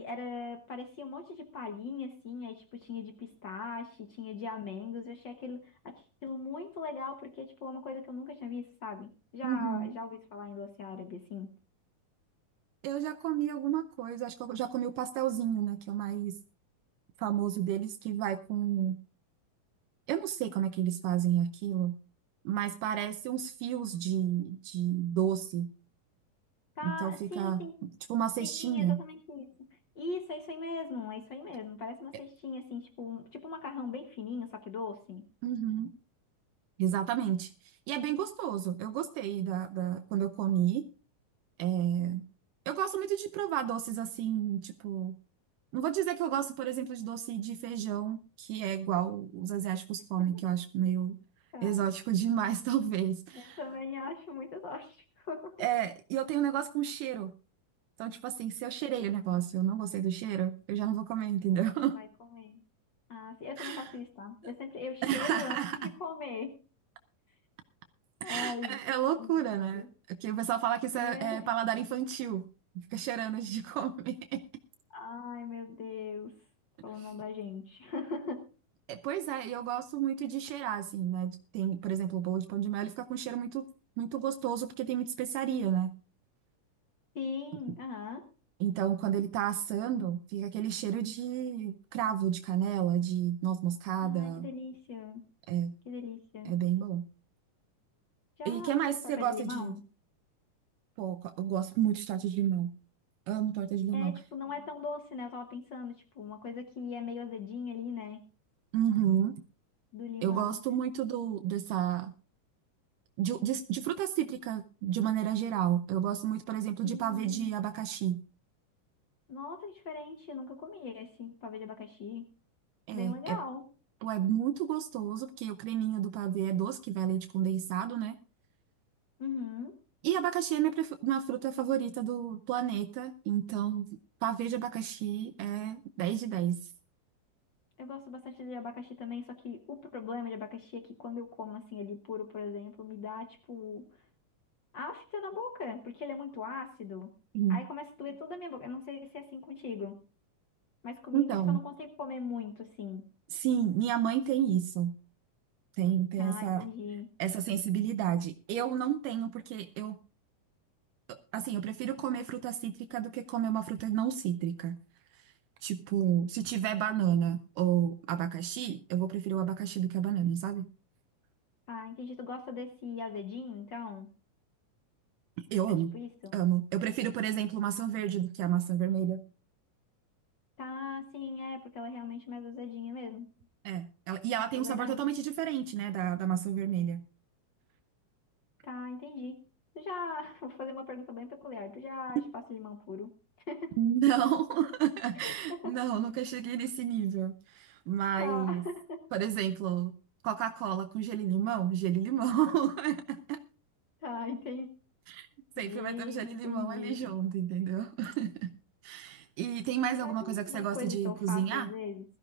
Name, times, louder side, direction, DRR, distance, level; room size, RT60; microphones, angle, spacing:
voice 1, 0.0-11.5 26.8-27.7 28.4-35.2 50.2-50.4 51.5-51.9 53.3-55.7 58.6-58.8 61.9-62.1 62.4-62.6 63.1-66.6 68.2-68.8 69.2-69.3 69.7-69.9 71.0-71.5 74.9-76.4 76.8-78.4 87.1-88.3 94.0-95.2 95.9-96.5 98.4-99.8 103.9-108.2 109.9-110.6 116.8-117.5 119.3-122.2 122.9-123.7 129.2-129.7 137.8-143.8 144.7-147.1 147.5-150.0 150.8-153.0 156.2-157.1 171.7-174.1 175.9-176.3 180.6-183.3 184.5-185.0 188.6-189.3 189.7-193.1 193.5-193.8 195.2-195.7 198.2-199.0 204.0-204.7 205.5-207.0 210.0-212.0, left 5 dB, 70° left, 6 dB, 1.1 m, -40 dB
voice 2, 9.4-9.9 12.8-16.3 17.2-19.0 20.1-22.0 22.5-25.7 26.8-29.0 35.4-35.9 36.8-37.5 37.9-40.9 41.6-42.2 42.7-45.2 45.7-51.2 51.6-53.6 55.6-57.3 58.0-62.0 63.6-63.9 65.0-65.9 68.2-72.4 72.8-74.4 78.9-83.7 84.0-85.9 88.6-94.5 95.5-95.8 96.5-97.1 98.5-99.8 101.0-102.7 103.3-104.2 108.7-109.4 110.2-112.1 113.2-118.2 122.9-123.4 124.0-128.2 130.0-133.9 134.2-136.7 147.3-147.6 151.1-151.6 153.3-155.0 155.8-156.7 157.2-160.0 161.1-164.8 165.6-170.7 175.4-175.9 176.3-179.2 183.7-187.0 193.8-198.6 199.1-199.9 200.2-203.4 205.1-205.3 205.6-208.5 208.8-211.7, right 11 dB, 85° right, 8 dB, 2.3 m, -31 dB
20.5 x 13.5 x 2.4 m, 0.33 s
omnidirectional pair, 3.7 m